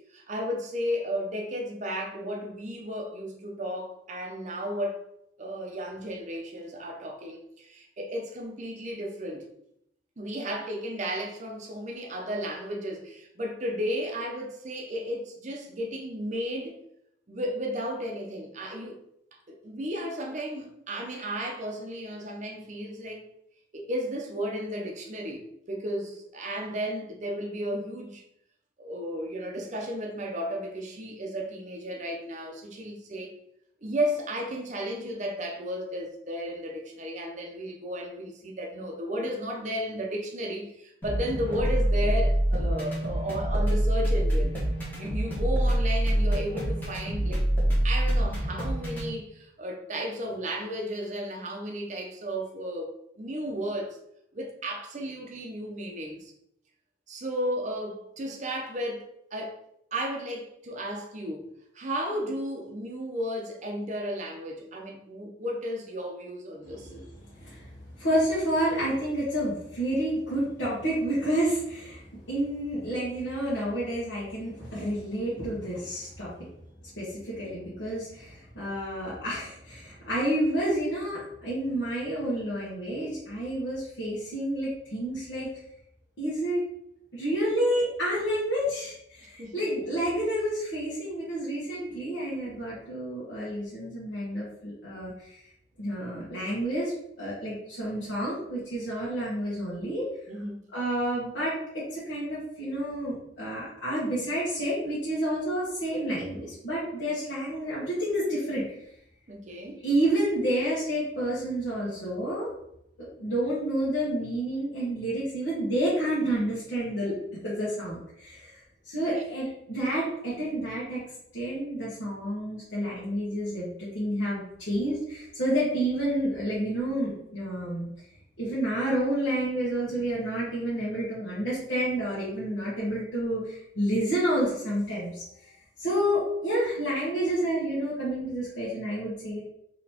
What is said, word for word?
I would say uh, decades back, what we were used to talk, and now what uh, young generations are talking, i- it's completely different. We have taken dialects from so many other languages, but today I would say i- it's just getting made wi- without anything. I, you, we are sometimes, I mean, I personally, you know, sometimes feels like, is this word in the dictionary? Because, and then there will be a huge uh, you know discussion with my daughter, because she is a teenager right now, so she'll say, yes, I can challenge you that that word is there in the dictionary, and then we'll go and we'll see that no, the word is not there in the dictionary, but then the word is there uh, on, on the search engine. You, you go online and you're able to find, like, I don't know how many uh, types of languages and how many types of uh, new words with absolutely new meanings. So, uh, to start with, I, I would like to ask you, how do new words enter a language? I mean, wh- what is your views on this? First of all, I think it's a very good topic because in like you know nowadays I can relate to this topic specifically because uh, I was you know in my own language I was facing like things like, is it really our language? Like like that I was facing because recently I got to uh, listen some kind of uh, uh, language, uh, like some song which is our language only, Mhm. uh, but it's a kind of you know uh, our beside state which is also a same language, but their slang everything is different. Okay. Even their state persons also don't know the meaning and lyrics, even they can't understand the the song. So at that at in that extent the songs, the languages, everything have changed, so that even like you know um, even our own language also we are not even able to understand or even not able to listen also sometimes. So yeah, languages are you know coming to this question, I would say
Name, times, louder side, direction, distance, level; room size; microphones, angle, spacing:
voice 1, 0.1-5.0 5.4-9.5 10.2-16.8 17.3-19.0 19.5-23.2 23.7-28.2 28.8-33.3 33.8-44.5 44.9-47.4 47.8-54.0 54.3-56.3 57.1-59.5 59.9-61.5 61.7-66.9 89.4-89.6 100.3-100.7 109.3-109.8 119.1-119.2, equal, 40° right, 0.6 m, -34 dB
sound 1, 41.0-49.1, right 1 dB, 10° left, 1.2 m, -26 dB
voice 2, 66.6-67.0 67.4-67.7 68.0-72.0 72.3-76.3 77.0-85.5 86.2-86.6 87.1-95.4 95.8-100.1 100.7-108.6 109.7-112.5 113.2-117.1 117.4-118.5 118.9-121.0 121.3-127.9 128.4-135.2 135.8-139.4, right 1 dB, 70° left, 1.3 m, -29 dB
4.0 x 2.9 x 2.8 m
head